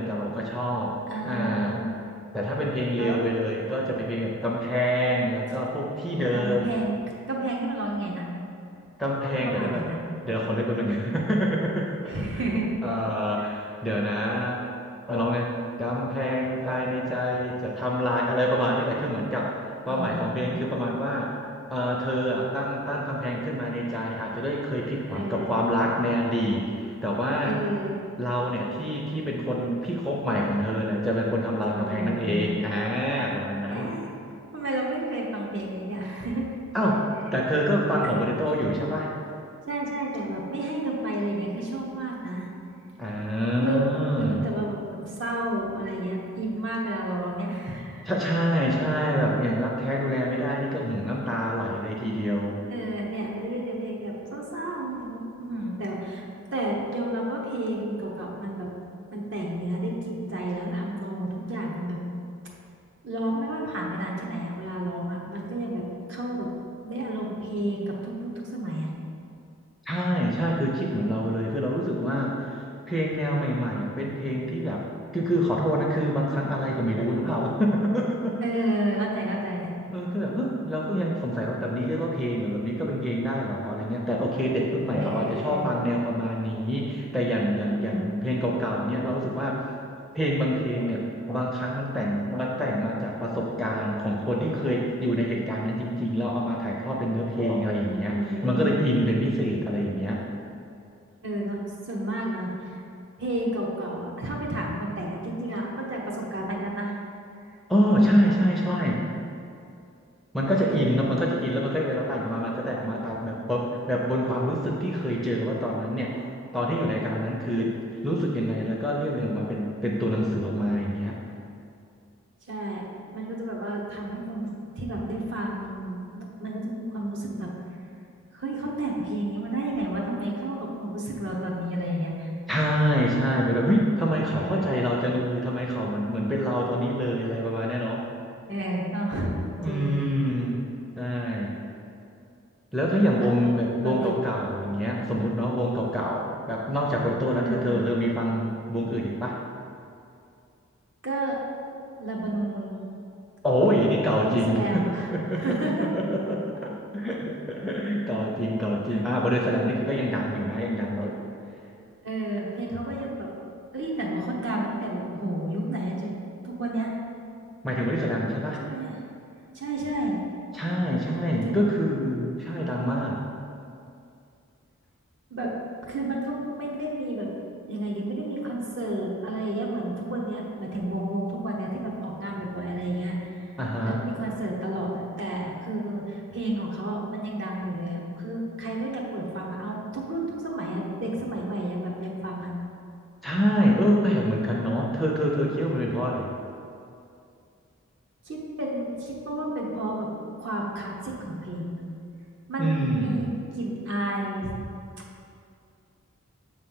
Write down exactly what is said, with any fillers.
แต่เราก็ชอบอ่าแต่ถ้าเป็นเพลงเร็วไปเลยก็จะเป็นเพลงกำแพงแล้วก็พวกที่เดิมกำแพงกำแพงที่มันร้องไงนะกำแพงเดี๋ยวนะเดี๋ยวขอเล่นตัวหนึ่งเดี๋ยวนะร้องไงกำแพงภายในใจจะทำลายอะไรประมาณนี้แหละคือเหมือนกับความหมายของเพลงคือประมาณว่าเธอตั้งตั้งกำแพงขึ้นมาในใจอาจจะได้เคยผิดหวังกับความรักในอดีตแต่ว่าเราเนี่ยที่ที่เป็นคนที่คบใหม่ของเธอเนี่ยจะเป็นคนทำลายกำแพงนั่นเองอ่าทำไมเราไม่เคยฟังเพลงนี้อ่ะอ้าวแต่เธอก็ฟังของโบเนโต้อยู่ใช่ไหมใช่ใช่แต่แบบไม่ให้กันไปอะไรเงี้ยก็ชอบมากนะอ่าแต่แบบเศร้าอะไรเงี้ยอินมากเวลาเราร้องเนี่ยใช่ใช่ใช่แบบอย่างรักแท้ดูแลไม่ได้นี่ก็หึงน้ำตาไหลเลยทีเดียวเออเนี่ยเรื่องเพลงแบบเศร้าๆแต่แต่ยอมรับว่าเพลงเก่าๆมันแบบมันแต่งเนื้อได้กินใจแล้วทำนองทุกอย่างแบบร้องไม่ว่าผ่านไปนานแค่ไหนเวลาร้องอ่ะมันก็ยังแบบเข้าแบบได้อารมณ์เพลงกับทุกยุคทุกสมัยอ่ะใช่ใช่คือคิดเหมือนเราเลยคือเรารู้สึกว่าเพลงแนวใหม่ๆเป็นเพลงที่แบบคือคือขอโทษนะคือบางครั้งอะไรก็ไม่รู้หรือเปล่าเออเข้าใจเข้าใจเออคือแบบเราก็ยังสงสัยว่าแบบนี้เรียกว่าเพลงหรือแบบนี้ก็เป็นเพลงได้หรออะไรเงี้ยแต่โอเคเด็กรุ่นใหม่เขาอาจจะชอบฟังแนวประมาณนี้แต่อย่างอย่างอย่างเพลงเก่าๆเนี่ยเรารู้สึกว่าเพลงบางเพลงเนี่ยบางครั้งมันแต่งมันแต่งมาจากประสบการณ์ของคนที่เคยอยู่ในเหตุการณ์นั้นจริงๆแล้วเอามาถ่ายทอดเป็นเนื้อเพลงอะไรอย่างเงี้ยมันก็เลยอินเป็นพิเศษอะไรอย่างเงี้ยเออส่วนมากนะเพลงเก่าๆถ้าไปถามคนแต่งจริงๆแล้วก็จากประสบการณ์นั้นนะอ๋อใช่ใช่ใช่มันก็จะอินแล้วมันก็จะอินแล้วมันก็เวลาแต่งมามันจะแต่งมาตามแบบแบบบนความรู้สึกที่เคยเจอว่าตอนนั้นเนี่ยตอนที่อยู่ในการนั้นคือรู้สึกยังไงแล้วก็เรียบเรียงมาเป็นเป็นตัวหนังสือออกมาอย่างเงี้ยใช่มันก็จะแบบว่าทำให้คนที่แบบได้ฟังมันจะมีความรู้สึกแบบเฮ้ยเขาแต่งเพลงนี้มาได้ยังไงว่าทำไมเข้ากับความรู้สึกเราตอนนี้อะไรอย่างเงี้ยใช่ใช่แบบวิทำไมเขาเข้าใจเราจังเลยทำไมเขาเหมือนเหมือนเป็นเราตอนนี้เลยอะไรประมาณนี้เนาะเออเนาะอืมได้แล้วถ้าอย่างวงแบบวงเก่าๆอย่างเงี้ยสมมติเนาะวงเก่าๆแบบนอกจากโบโต้แล้วเธอเธอเธอมีฟังวงอื่นอีกปะก็ลาบานูนโอ้ยนี่เก่าจริงเก่าจริงเก่าจริงอ่าบริษัทนี้ก็ยังดังอยู่นะยังดังเลยเออเพลงเขาก็ยังแบบเอ้ยแต่ว่าคนดังแต่โหยุคไหนจนทุกวันนี้หมายถึงบริษัทดังใช่ปะใช่ใช่ใช่ใช่ก็คือใช่ดังมากแบบคือมันก็ไม่ได้มีแบบยังไงดีไม่ได้มีคอนเสิร์ตอะไรเงี้ยเหมือนทุกวันนี้หมายถึงวงทุกวันนี้ที่แบบออกงานบ่อยๆอะไรเงี้ยมีคอนเสิร์ตตลอดแต่คือเพลงของเขามันยังดังอยู่เลยคือใครไม่จะเปิดฟังเอาทุกรุ่นทุกสมัยเด็กสมัยใหม่ยังแบบยังฟังกันใช่เออแปลกเหมือนกันเนาะเธอเธอเธอคิดว่ามันเป็นเพราะอะไรคิดเป็นคิดว่าเป็นเพราะแบบความคลาสสิกของเพลงมันมีกลิ่นอาย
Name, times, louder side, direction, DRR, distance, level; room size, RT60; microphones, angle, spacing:
voice 1, 0.0-1.0 1.2-1.8 2.3-6.8 9.0-9.8 10.2-12.1 12.8-14.6 15.1-15.5 15.8-19.5 19.9-21.3 21.7-27.6 28.2-33.9 36.7-39.1 43.0-44.5 48.1-52.6 69.9-72.4 72.9-74.8 75.1-78.4 79.9-89.6 90.1-91.0 91.3-98.1 98.4-100.2 107.7-109.0 110.3-116.3 116.5-117.7 118.0-121.2 132.5-138.0 139.6-140.6 141.0-141.5 142.7-149.4 153.4-161.1 167.6-168.6 170.5-173.2 183.6-184.0 193.2-196.3 202.6-203.3, equal, ahead, -4 dB, 0.5 m, -26 dB
voice 2, 1.1-2.0 3.0-3.3 6.3-6.9 7.3-8.3 9.3-10.0 12.1-12.7 13.4-13.5 19.9-20.5 25.1-25.7 27.4-28.0 31.7-32.5 33.7-34.1 34.5-36.4 38.0-38.1 39.7-42.5 43.6-48.1 52.7-56.2 56.5-58.7 59.1-62.0 63.0-66.5 66.8-68.9 77.0-77.3 78.4-79.7 85.0-85.7 87.7-88.1 98.1-98.8 101.2-101.6 101.9-102.8 103.2-107.0 110.6-111.0 122.5-127.5 128.3-132.3 134.3-134.7 138.5-139.3 139.6-140.0 143.2-144.1 145.2-145.3 147.3-147.9 151.0-151.4 152.0-152.8 154.2-155.9 157.1-157.2 158.9-159.0 162.0-163.3 163.7-166.2 166.4-167.0 168.6-169.0 169.5-170.2 171.4-171.6 175.3-175.5 175.8-177.3 177.7-183.5 183.8-192.5 198.3-200.1 200.4-201.7 202.5-203.3 203.5-204.5, right 1 dB, 55° right, -2 dB, 1.1 m, -31 dB
7.4 x 3.3 x 5.6 m, 2.5 s
head